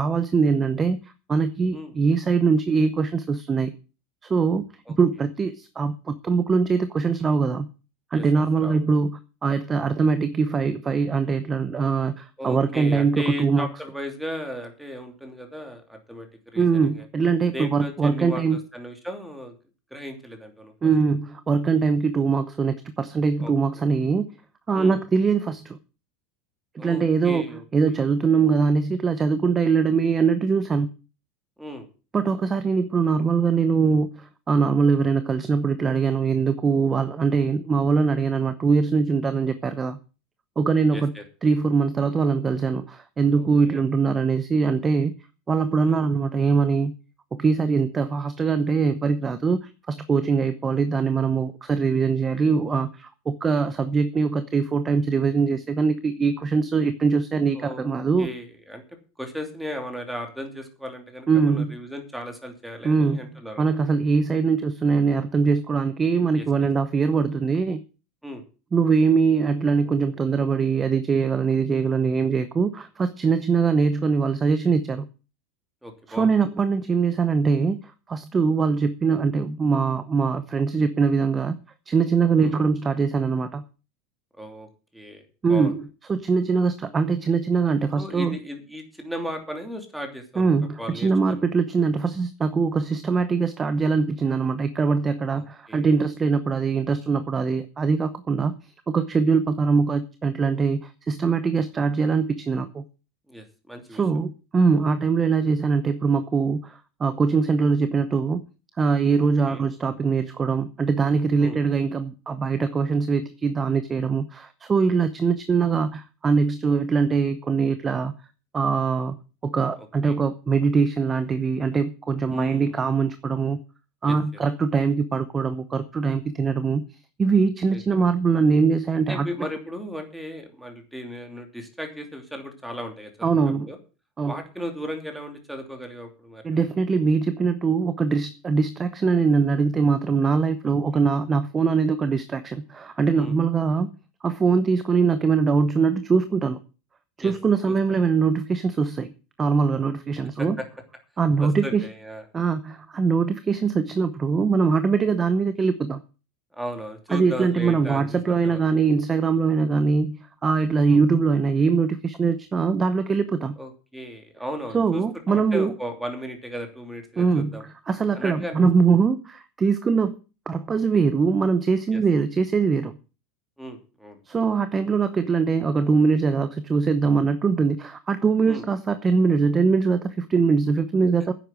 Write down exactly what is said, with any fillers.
కావాల్సిందేంటంటే, మనకి హ్మ్. ఏ సైడ్ నుంచి ఏ క్వెషన్స్ ఒస్తున్నాయి. సో, ఇప్పుడు ఓకే. ప్రతి స్ ఆహ్, మొత్తం బుక్ నుంచయితే క్వెషన్స్ రావు గదా! అంటే యెస్. యెస్. నార్మల్‌గా రావు. ఇప్పుడు ఆహ్, అర్థ అర్థమెటిక్‌కి ఫైవ్ ఫైవ్ అంటే ఎట్లా ఆహ్, వర్క్ ఓకే. అండ్ టైమ్‌కి అంటే ఒక టూ మార్క్స్. చాప్టర్ వైస్‌గా అంటే ఉంటుంది గదా! అర్థమెటిక్, హ్మ్. రీజనింగ్ ఎట్లంటే ఇప్పుడు వర్క్ దేంట్లోంచి వర్క్ ఎన్ని అండ్ టైమ్. మార్క్స్ వస్తాయన్న విషయం గ్రహించలేదంటావు నువ్వు ఫస్ట్. హ్మ్. వర్క్ అండ్ టైమ్‌కి two marks, next పర్సెంటేజ్‌కి two okay. Marks అని ఆహ్, హ్మ్. నాకు తెలియదు ఫస్టు. ఎట్లంటే ఏదో, ఓకే. ఏదో ఓకే. చదువుతున్నాం గదా! అనేసి ఇట్లా చదువుకుంటా ఎళ్ళడమే అన్నట్టు చూసాను. హ్మ్. బట్ ఒకసారి నేనిప్పుడు నార్మల్‌గా నేను ఆహ్, నార్మల్‌గా ఎవరైనా కలిసినప్పుడు ఇట్లా అడిగాను. ఎందుకు వాళ్ళు అంటే మా వోళ్ళని అడిగాననమాట. టూ ఇయర్స్ నుంచి ఉంటారని జెప్పారు కదా! ఒక నేనొక యెస్. యెస్. మూడు, నాలుగు మంత్స్ తర్వాత వాళ్ళని కలిసాను. ఎందుకు ఓకే. ఇట్లుంటున్నారనేసి అంటే, హ్మ్. వాళ్ళప్పుడన్నారనమాట ఏమని, ఒకేసారి ఎంత ఫాస్ట్‌గా అంటే ఎవ్వరికి రాదు. ఫస్ట్ కోచింగ్ అయిపోవాలి. దాన్ని మనము ఒకసారి రివిజన్ జేయాలి. ఆహ్, ఒక్క సబ్జెక్ట్‌ని ఒక మూడు, నాలుగు టైమ్స్ రివిజన్ చేస్తే గాని నీకు ఏ క్వెషన్స్ ఎటునుంచొస్తాయో నీకు అర్థం గాదు. ఓకే. అంటే క్వెషన్స్‌ని మనం ఎలా అర్థం చేసుకోవాలంటే గనుక హ్మ్. మనం రివిజన్ చాలా సార్లు చేయాలి అని హ్మ్. అంటున్నారన్నమాట. మనకసలు ఏ సైడ్ నుంచి వస్తున్నాయని అర్థం చేసుకోవడానికి మనకి యెస్. యెస్. ఒకటిన్నర ½ ఇయర్ పడుతుంది. హ్మ్. నువ్వేమి అట్లని కొంచెం తొందరపడి అది చేయగలను, ఇది చేయగలను ఏం చేయకు. ఫస్ట్ చిన్న చిన్నగా నేర్చుకొని వాళ్ళు సజెషన్ ఇచ్చారు. ఓకే. సో, బావుంది. నేనప్పటినుంచి ఏం చేశానంటే, ఫస్టు వాళ్ళు చెప్పిన అంటే మా మా ఫ్రెండ్స్ చెప్పిన విధంగా చిన్న చిన్నగా హ్మ్. నేర్చుకోవడం స్టార్ట్ చేశాననమాట. ఓకే. హ్మ్. బావుంది. సో, చిన్న చిన్నగా స్టా అంటే చిన్న చిన్నగా అంటే సో, ఫస్టు. ఇది ఇది ఈ చిన్న మార్పనేది నువ్వు స్టార్ట్ హ్మ్. చేసావన్నమాట. ఆ వాళ్ళు చిన్న మార్పు నేర్చుకొని. ఎట్లొచ్చిందంటే ఫస్ట్ నాకు ఒక సిస్టమాటిక్‌గా స్టార్ట్ చేయాలనిపించిందనమాట. ఎక్కడ పడితే అక్కడ ఓకే. అంటే ఇంట్రెస్ట్ లేనప్పుడు అది, ఇంట్రెస్ట్ ఉన్నప్పుడు అది. అది కాకుండా ఒక షెడ్యూల్ ప్రకారం ఒక ఎట్లా అంటే సిస్టమాటిక్‌గా స్టార్ట్ చేయాలనిపించింది నాకు. యెస్. మంచి సో, విషయం. హ్మ్. ఆ టైంలో ఎలా చేశానంటే ఇప్పుడు మాకు ఆహ్, కోచింగ్ సెంటర్‌లో చెప్పినట్టు ఆహ్, ఏ రోజు ఆ హ్మ్. రోజు టాపిక్ నేర్చుకోవడం. అంటే దానికి హ్మ్. రిలేటెడ్‌గా ఇంకా ఆహ్, బయట క్వెషన్స్ వెతికి దాన్ని చేయడము. సో, ఇలా చిన్న చిన్నగా ఆహ్, నెక్స్ట్ ఎట్లంటే కొన్ని ఇట్లా ఆహ్, ఒక అంటే ఓకే. ఒక మెడిటేషన్ లాంటివి అంటే కొంచెం మైండ్‌ని హ్మ్. కామ్ ఉంచుకోవడము. ఆహ్, యెస్. యెస్. కరెక్ట్ టైంకి పడుకోవడము, కరెక్ట్ టైంకి తినడము. ఇవి చిన్న చిన్న నిజమే. మార్పులు నన్నేం చేశాయంటే అంటే వి ఆటోమేటిక్. మరిప్పుడు అంటే మల్టీ నిన్ను డిస్ట్రాక్ట్ చేసే విషయాలు కూడా చాలా ఉంటాయి కదా అవునవును. చదువుకున్నప్పుడు. అవును. వాటికి నువ్వు దూరంగా ఎలా ఉండి చదువుకోగలిగావు అప్పుడు మరి? డెఫినైట్‌లీ మీరు చెప్పినట్టు ఒక డిస్ డిస్ట్రాక్షన్ అని నన్నడిగితే మాత్రం నా లైఫ్‌లో ఒక ఓకే. నా నా ఫోన్ అనేది ఒక డిస్ట్రాక్షన్. అంటే హ్మ్. నార్మల్‌గా ఆ ఫోన్ తీసుకొని నాకేమైనా డౌట్స్ ఉన్నట్టు చూసుకుంటాను. యెస్. చూసుకున్న సమయంలో చూస్తాం. ఏమైనా నోటిఫికేషన్స్ ఒస్తాయి. నార్మల్‌గా నోటిఫికేషన్స్. ఆ నోటిఫికేషన్. వస్తుంటాయి. ఆ! ఆ! ఆ నోటిఫికేషన్స్ ఒచ్చినప్పుడు మనం ఆటోమేటిక్‌గా దాని మీదకెళ్ళిపోతాం. అవునవును. అది చూద్దాం ఎట్లంటే అసలు మనం ఏంటా అని వాట్సాప్‌లో అయినా చూసేద్దామని. గానీ, ఇన్‌స్టాగ్రామ్‌లో అయినా గానీ, ఆహ్, ఇట్లా హ్మ్. యూట్యూబ్‌లో అయినా ఏం నోటిఫికేషన్ ఒచ్చినా దాంట్లోకెళ్ళిపోతాం. ఓకే. సో, అవునవును. చూస్తుంటాం. అంటే మనము. ఒక 1 మినిటే కదా! రెండు మినిట్స్ కదా! హ్మ్. చూద్దాం అసలక్కడ అన్నట్టుగా మనము అనిపిస్తుంది. తీసుకున్న పర్పస్ వేరు. మనం చేసింది యెస్. వేరు. చేసేది వేరు. హ్మ్. అవును. సో, ఆ టైంలో నాకెట్లంటే ఒక రెండు మినిట్సే కదా! ఒకసారి చూసేద్దాం అన్నట్టుంటుంది. ఆ రెండు మినిట్స్ హ్మ్. కాస్త పది మినిట్స్, పది మినిట్స్ కాస్త పదిహేను మినిట్స్, పదిహేను మినిట్స్ కాస్త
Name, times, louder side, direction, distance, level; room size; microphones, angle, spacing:
voice 1, 0.0-3.7 4.2-7.7 8.1-13.7 16.6-18.6 20.8-24.3 24.7-25.8 26.7-30.9 32.1-40.0 40.6-41.1 41.4-45.1 45.5-46.9 47.3-58.3 61.3-61.8 62.8-63.3 63.6-67.8 68.7-75.1 76.1-81.6 81.9-83.6 85.4-85.8 86.1-88.4 90.4-98.6 98.9-102.8 103.9-108.4 108.8-118.1 118.5-119.2 119.4-123.6 124.0-126.8 127.2-129.3 133.2-133.7 134.2-134.4 136.4-143.9 144.2-146.6 147.2-149.1 149.4-150.6 151.2-151.9 152.3-156.0 157.1-163.6 164.7-165.7 167.2-167.5 167.9-170.2 170.5-173.0 174.3-181.3, right 5 dB, 20° right, 0.8 m, -22 dB
voice 2, 8.1-8.8 12.4-17.0 17.5-19.6 19.9-20.7 23.4-23.5 24.7-25.0 26.8-28.0 31.6-31.9 40.9-41.2 43.3-43.8 45.8-46.1 57.5-57.8 58.2-63.8 66.4-66.5 68.2-68.4 75.8-76.3 82.4-82.5 84.4-85.2 85.5-85.7 88.0-91.4 95.3-95.9 103.3-104.0 109.5-109.6 111.4-111.6 119.8-120.2 122.3-122.8 124.1-124.2 127.7-128.1 129.1-133.8 134.3-136.6 140.6-141.0 143.1-143.4 147.2-147.3 147.6-147.7 150.4-150.6 151.4-152.2 156.5-158.6 160.9-161.0 163.6-165.0 165.3-167.6 168.1-168.6 171.9-172.0 173.6-174.2 178.5-178.6, equal, ahead, 3.0 m, -36 dB
10.0 x 8.2 x 7.8 m
supercardioid pair, 150°, 0 cm